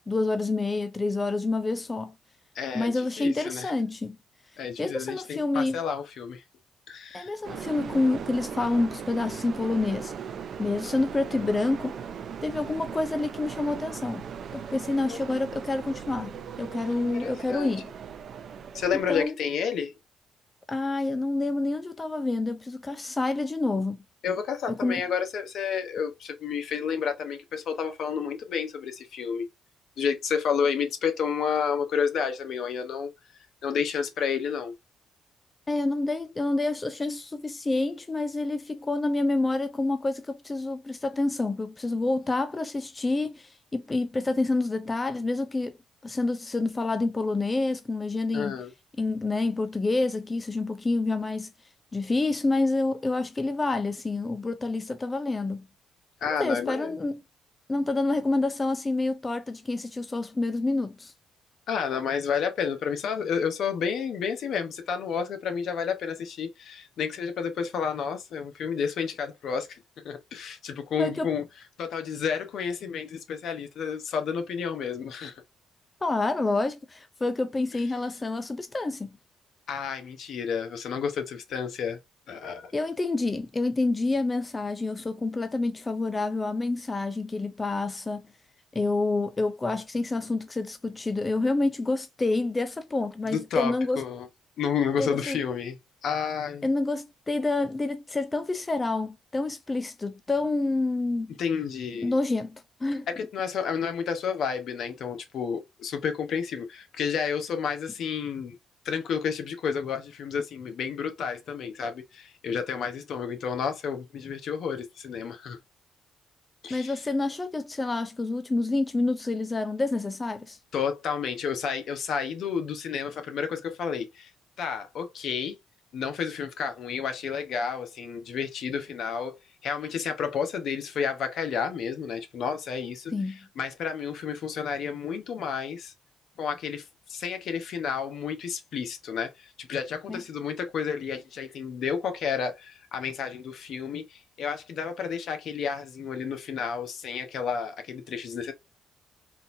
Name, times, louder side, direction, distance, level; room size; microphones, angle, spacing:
voice 1, 0.1-2.1 2.7-4.2 4.8-5.8 7.1-10.1 10.6-12.0 12.4-14.2 14.5-16.3 16.6-17.9 19.1-19.3 20.7-24.0 24.7-25.0 35.7-45.8 46.0-48.5 49.0-51.5 51.9-55.7 56.3-57.2 57.7-61.1 71.0-71.3 76.0-79.1 82.7-88.2 88.7-94.0 95.0-95.4 96.6-101.3 102.0-103.1 116.7-120.6 133.1-133.4 140.1-140.2, left 2 dB, 25° left, 0.4 m, -28 dB
voice 2, 2.5-3.7 4.6-6.4 6.9-7.4 15.1-15.2 17.1-17.7 18.7-19.9 24.2-29.5 30.0-33.1 33.6-34.7 48.3-48.7 56.2-56.9 61.7-71.5 71.8-75.4 79.7-82.0 82.3-82.7 93.2-94.3 94.6-96.7 101.4-102.1 103.1-108.6 108.8-115.6 116.6-116.9 120.7-124.3 124.6-125.6 125.9-135.9 136.4-148.5, left 6 dB, 70° left, 0.9 m, -31 dB
sound 1, 7.4-19.3, right 7 dB, 60° right, 0.5 m, -39 dB
3.9 x 2.5 x 2.6 m
cardioid pair, 90°, 0 cm